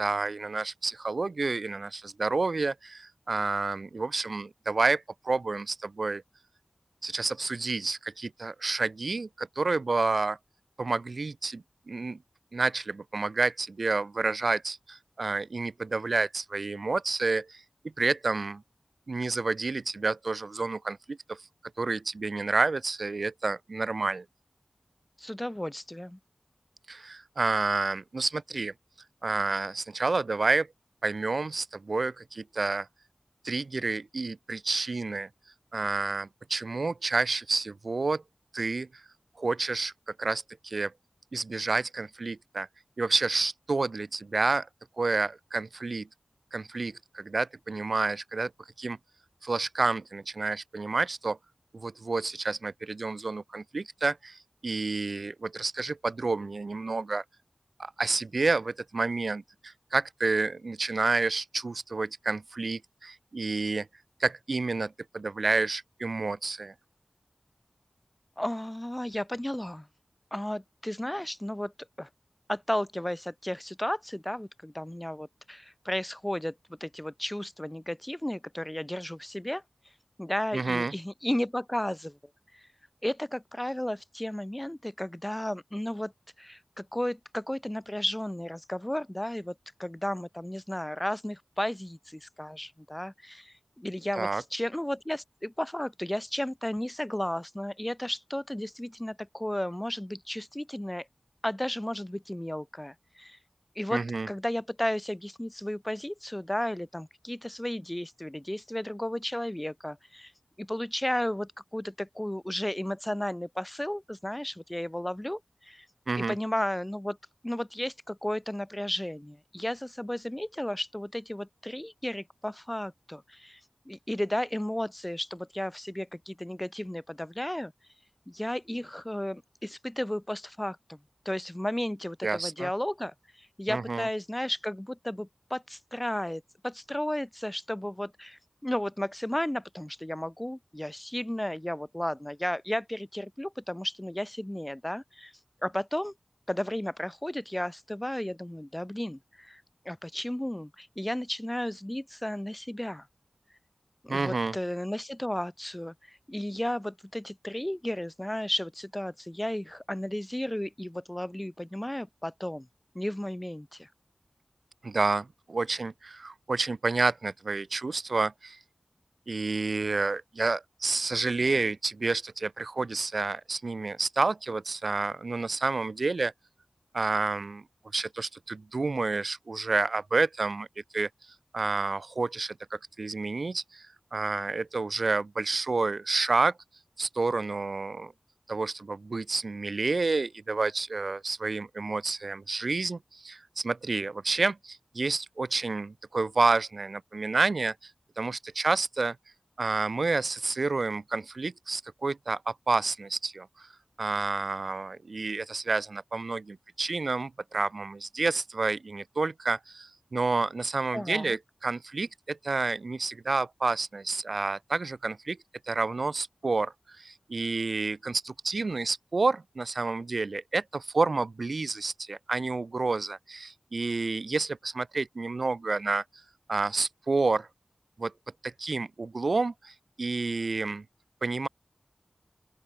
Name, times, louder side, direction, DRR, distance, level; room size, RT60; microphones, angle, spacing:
voice 1, 0.0-6.2 7.0-10.4 10.8-12.2 12.5-17.6 18.0-18.6 19.1-21.5 21.8-24.2 26.9-28.7 29.2-30.7 31.0-32.9 33.4-35.3 35.7-38.2 38.5-38.9 39.4-40.9 41.3-42.7 43.0-44.7 45.0-46.1 46.5-48.5 48.8-49.0 49.4-51.4 51.7-57.2 57.8-63.9 64.2-66.7 80.5-80.9 94.1-94.4 103.9-104.3 116.1-116.3 132.2-132.7 133.7-134.1 154.1-154.5 164.8-168.6 169.3-176.3 176.9-177.6 177.9-180.7 180.9-181.1 181.5-186.5 187.0-188.1 188.5-197.9 198.2-199.2 199.6-203.7 204.0-215.4 215.6-226.0 226.5-227.5 228.0-228.1 228.4-230.8 231.2-231.5, right 3 dB, 80° right, 1.4 m, -29 dB
voice 2, 25.2-26.2 68.4-69.9 70.3-71.7 72.0-72.1 72.5-79.6 80.2-82.2 82.5-82.6 83.0-86.1 86.4-89.5 89.8-101.1 101.4-103.4 103.8-110.3 110.6-115.9 116.2-117.2 117.4-123.6 123.9-127.7 128.3-131.0 131.2-145.3 145.6-146.1 146.5-153.1 154.0-162.7 162.9-163.9 210.9-211.4, left 1 dB, 15° left, 0.7 m, -33 dB
open air
wide cardioid pair, 60°, 0 cm